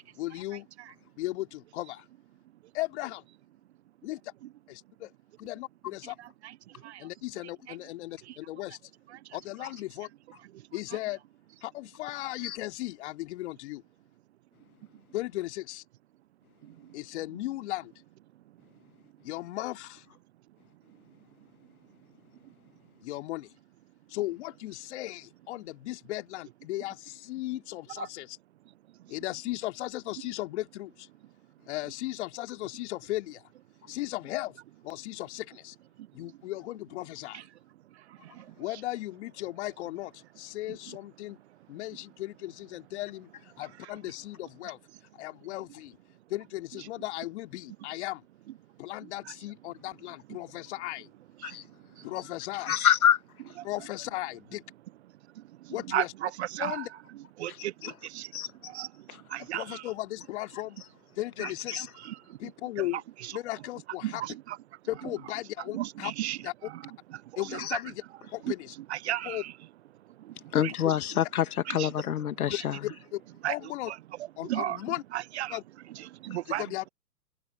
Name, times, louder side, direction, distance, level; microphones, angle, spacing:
voice 1, 0.2-0.7 1.2-2.0 2.7-3.2 4.0-4.3 4.7-5.1 5.4-6.2 7.0-8.8 9.3-10.1 10.7-11.2 11.6-13.8 15.1-15.8 16.9-17.9 19.2-20.0 23.0-23.6 24.1-28.4 29.1-31.1 31.7-33.4 33.9-35.7 36.1-37.4 38.6-41.4 41.7-44.8 45.1-46.0 46.3-48.2 48.8-51.1 52.0-52.7 53.6-54.6 55.7-56.1 56.6-56.9 59.4-60.8 61.2-61.9 62.4-63.0 63.3-64.2 64.9-66.1 66.4-66.7 67.4-68.0 68.3-68.7 69.2-69.4 70.5-70.9 72.8-73.2 73.5-73.9 74.4-75.0 75.5-75.6 76.5-76.8, left 17 dB, 45° left, 2.9 m, -36 dB
voice 2, 6.2-6.5 6.8-7.1 28.0-28.1 38.3-38.5 51.4-51.6 52.0-52.1 55.6-56.8 57.4-58.3 58.7-58.9 59.3-59.8 61.7-62.1 64.0-64.3 65.7-66.4 68.9-69.5 70.2-70.3 70.6-70.7 71.7-71.9 73.4-73.5 74.4-74.8 75.1-75.6 76.0-76.6, right 13 dB, 45° right, 0.7 m, -34 dB
voice 3, 52.6-53.2 57.5-57.9 58.3-58.5 59.1-59.2 61.4-61.8 67.6-67.8 70.5-72.8, left 10 dB, 65° left, 1.5 m, -27 dB
hypercardioid pair, 125°, 46 cm